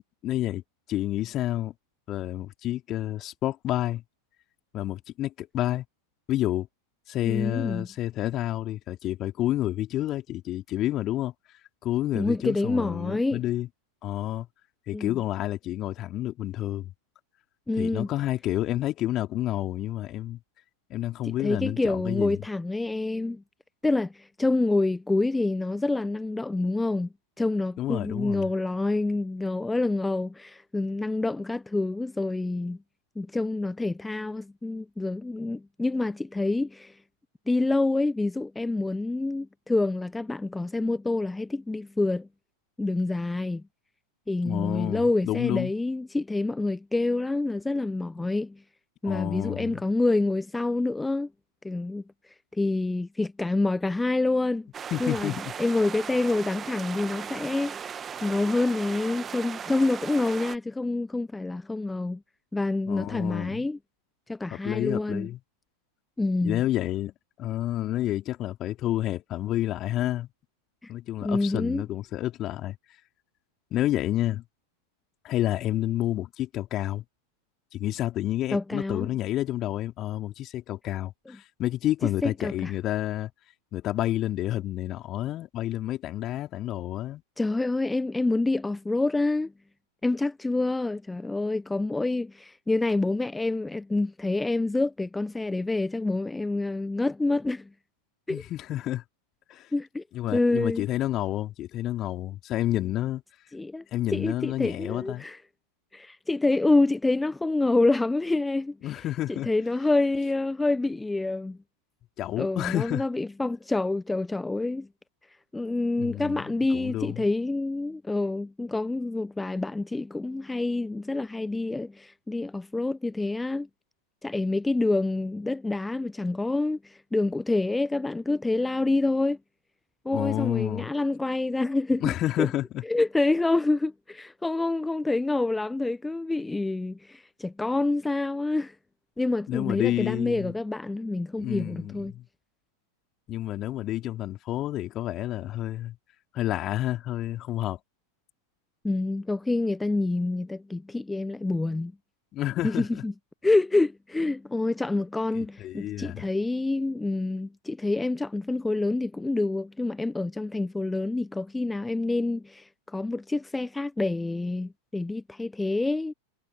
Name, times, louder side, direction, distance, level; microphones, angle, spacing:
voice 1, 0.2-0.6 0.9-1.7 2.1-4.0 4.7-5.8 6.3-6.7 7.1-11.3 11.8-13.7 14.0-14.5 14.9-16.9 17.8-20.4 20.9-22.4 27.8-28.4 44.4-45.7 48.2-48.3 49.1-49.8 54.9-55.4 62.9-63.7 64.5-65.4 66.4-67.1 67.4-70.3 70.9-72.8 73.7-74.4 75.2-77.0 77.7-83.3 83.7-87.2 98.3-99.0 99.5-99.7 100.1-103.2 103.9-105.3 108.8-109.5 112.2-113.1 116.0-117.3 130.1-130.9 132.0-132.8 139.5-140.5 141.4-142.3 143.3-146.0 146.3-147.8 152.3-153.0 155.3-156.2, left 14 dB, 35° left, 3.9 m, -29 dB
voice 2, 7.2-7.9 12.1-13.4 14.9-15.2 17.7-18.1 21.2-23.4 23.8-27.1 27.4-32.8 33.2-37.0 37.5-42.3 42.8-43.6 44.3-48.6 49.0-51.3 51.6-52.0 52.5-54.7 55.0-55.3 55.6-62.2 62.5-63.8 64.3-65.3 66.2-66.6 70.8-70.9 71.2-71.8 78.5-79.1 81.3-81.4 82.2-82.7 87.4-89.5 90.0-97.7 98.3-98.4 99.7-100.0 100.3-100.8 103.5-103.8 104.1-105.4 105.9-108.8 109.3-111.6 112.4-114.9 115.5-123.7 124.2-129.4 130.0-132.5 132.9-138.7 139.2-142.1 148.8-151.9 152.6-153.1 153.4-166.1, left 2 dB, 10° left, 0.9 m, -27 dB
sound 1, 54.7-60.6, right 7 dB, 20° right, 1.3 m, -37 dB
figure-of-eight pair, 90°, 0 cm